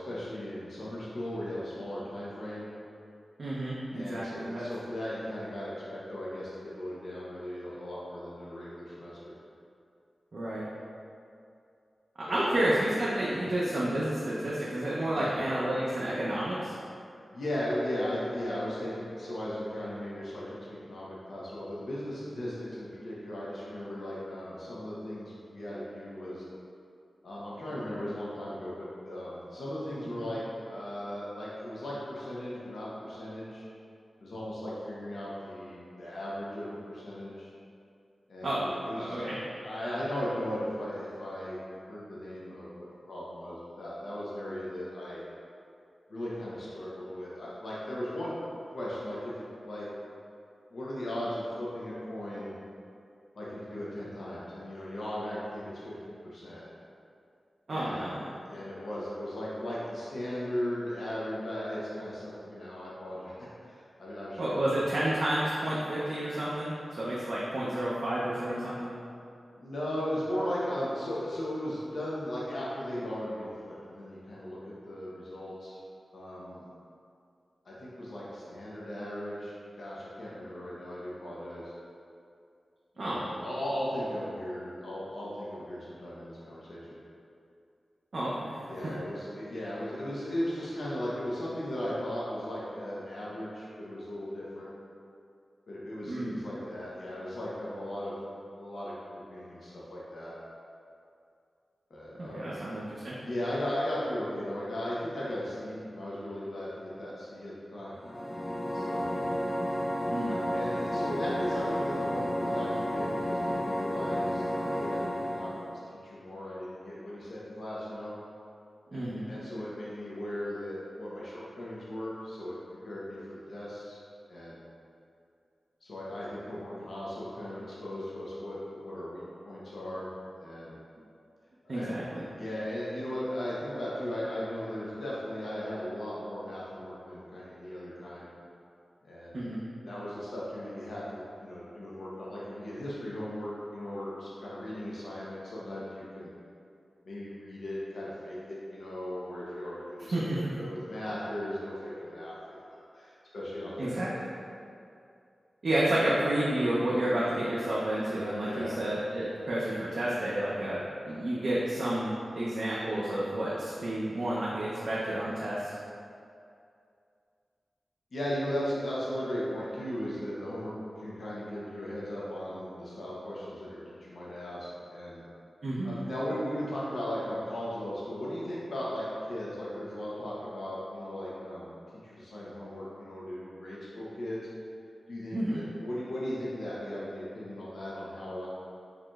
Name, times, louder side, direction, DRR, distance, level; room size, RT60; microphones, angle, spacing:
voice 1, 0.0-2.7 3.9-9.2 12.2-12.6 13.3-13.5 15.1-15.4 17.3-26.4 27.2-33.6 34.2-37.5 38.3-45.2 46.1-48.4 48.7-49.3 49.6-49.9 50.7-52.5 53.3-56.6 57.7-58.1 58.4-64.8 69.5-74.6 74.9-75.8 76.1-76.7 77.6-81.7 83.0-87.0 88.7-94.7 95.7-98.3 98.6-100.4 101.9-102.5 103.2-107.9 108.7-109.1 110.2-118.1 118.9-122.6 122.8-124.0 124.3-124.6 125.8-130.1 130.4-130.8 131.6-131.9 132.3-138.3 139.0-139.4 139.8-146.3 147.0-152.3 152.9-154.2 158.4-158.8 168.1-175.2 175.8-181.7 182.0-184.5 185.1-188.5, left 1 dB, 65° left, -7 dB, 0.7 m, -37 dB
voice 2, 3.4-4.6 10.3-10.6 12.3-16.8 30.1-30.2 38.4-38.6 39.0-39.3 57.7-58.2 64.4-68.9 83.0-83.2 88.1-88.6 96.0-96.4 102.2-103.2 110.1-110.3 118.9-119.3 131.7-132.2 139.3-139.6 150.1-150.4 153.8-154.1 155.6-165.8 175.6-176.0 185.3-185.6, right 1 dB, 55° right, -8 dB, 0.5 m, -30 dB
sound 1, 108.0-115.8, equal, 20° left, 0.3 m, -31 dB
4.8 x 3.1 x 2.3 m, 2.4 s
wide cardioid pair, 125°, 0 cm